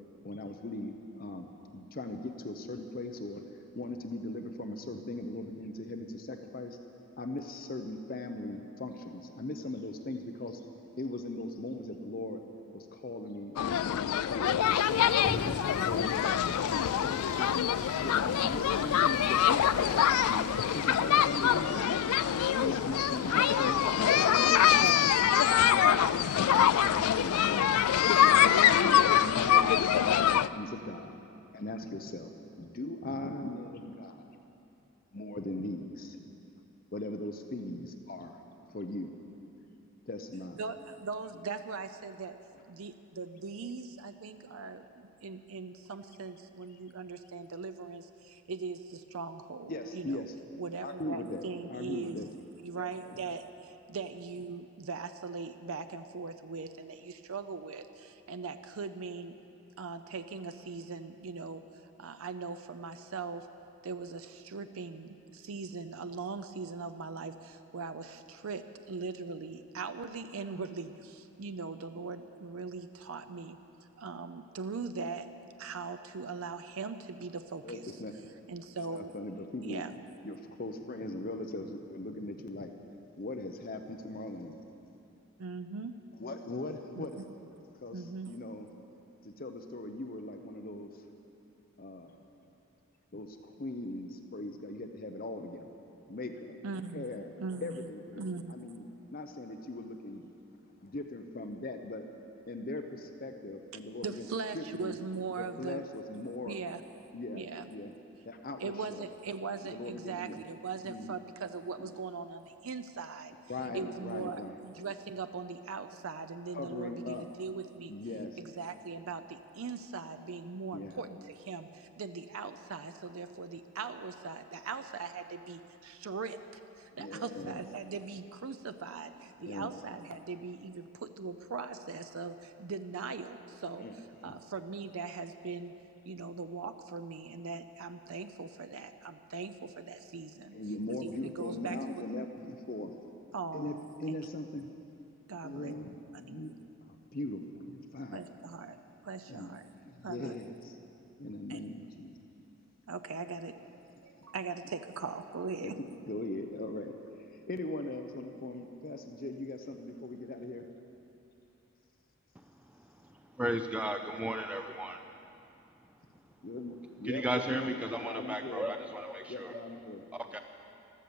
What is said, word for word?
when I was really um, trying to get to a certain place or wanted to be delivered from a certain thing and the Lord began to have me to sacrifice, I missed certain family functions. I missed some of those things because it was in those moments that the Lord was calling me. And ask yourself, do I love God more than these? Whatever those things are for you. That's not. Those, those that's what I said, that the, the these, I think, are in, in some sense, when you understand deliverance, it is the stronghold. Yes, you know, yes. Whatever that, that thing is, that. right, that that you vacillate back and forth with and that you struggle with. And that could mean uh, taking a season, you know, uh, I know for myself, there was a stripping season, a long season of my life where I was stripped literally, outwardly, inwardly. You know, the Lord really taught me um, through that how to allow Him to be the focus. And so, yeah. Your close friends and relatives are looking at you like, what has happened to Marlene? Mm-hmm. What, what, what? Because, mm-hmm. you know, to tell the story, you were like one of those, uh, those queens, praise God. You had to have it all together. Makeup, mm-hmm. hair, mm-hmm. everything. Mm-hmm. I mean, not saying that you were looking different from that, but in their perspective, the, the flesh was more of the, the was more, yeah, yeah, yeah. yeah. It wasn't, it wasn't exactly, it wasn't mm-hmm. for because of what was going on on the inside. Right, it was more right. dressing up on the outside, and then Covering the Lord began up. to deal with me yes. exactly about the inside being more yeah. important to Him than the outside. So therefore, the outward side, the outside had to be stripped. The yeah. outside had to be crucified. The yeah. outside had to be even put through a process of denial. So uh, for me, that has been, you know, the walk for me, and that I'm thankful for that. I'm thankful for that season. And you're more beautiful it goes back now to than ever before. Oh, isn't that something? God bless you, honey. Beautiful, fine. Bless your heart. Bless your heart. Yes. In the name of Jesus. Okay, I got it. I got to take a call. Go ahead. Go ahead. All right. Anyone else on the phone? Pastor Jay, you got something before we get out of here? Praise God. Good morning, everyone. Good. Can you guys hear me? Because I'm on the back road. I just want to make sure. Okay.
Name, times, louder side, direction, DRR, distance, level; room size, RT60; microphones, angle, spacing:
voice 1, 0.2-3.4 3.7-6.8 7.2-10.6 11.0-12.4 12.7-15.5 15.9-17.6 17.9-20.5 20.7-21.9 22.6-26.1 26.5-27.5 28.0-31.2 31.5-32.3 32.6-34.3 35.1-36.2 36.9-38.4 38.7-39.1 40.1-40.6 49.7-50.3 50.8-52.3 52.8-53.2 77.6-78.1 78.9-79.8 80.2-82.7 83.2-84.6 86.2-87.2 87.7-88.7 89.2-91.0 91.8-92.1 93.1-95.7 96.1-96.6 96.9-97.3 97.6-98.8 99.1-100.3 100.8-102.0 102.5-104.3 104.5-104.9 105.4-106.6 107.1-107.9 108.2-109.1 109.6-110.4 110.8-111.1 111.8-111.9 113.5-114.5 116.5-117.3 117.9-118.4 120.7-120.9 127.0-127.6 129.5-129.7 133.8-133.9 140.5-143.0 143.5-144.7 145.4-146.5 146.8-148.2 149.3-149.6 149.9-150.8 151.2-152.1 155.6-156.9 157.2-160.6 166.4-168.7 169.3-170.0, left 2 dB, 40° left, 6 dB, 0.8 m, -40 dB
sound 1, 13.6-30.5, left 10 dB, 90° left, 0.3 m, -25 dB
sound 2, 14.6-28.9, equal, 10° left, 4.0 m, -45 dB
voice 2, 40.6-42.4 42.7-50.3 50.6-52.2 52.6-59.4 59.8-61.6 62.0-63.5 63.8-73.6 74.0-75.3 75.6-77.9 78.5-79.2 79.6-79.9 85.4-86.0 87.0-87.3 87.9-88.4 96.6-97.1 97.4-97.9 98.2-98.5 104.0-105.9 106.4-106.8 107.3-107.7 108.6-113.3 113.7-117.9 118.4-133.9 134.2-135.7 136.0-140.5 140.9-141.8 143.3-144.2 145.3-145.7 146.2-146.4 148.1-148.8 149.0-149.7 150.0-150.3 151.5-151.6 152.9-153.5 154.0-155.8, right 4 dB, 75° right, 10 dB, 0.6 m, -40 dB
voice 3, 162.4-162.8 163.0-165.0 167.0-169.7 170.2-170.4, right 1 dB, 5° right, 5 dB, 0.4 m, -35 dB
14.0 x 13.0 x 7.0 m, 2.7 s
head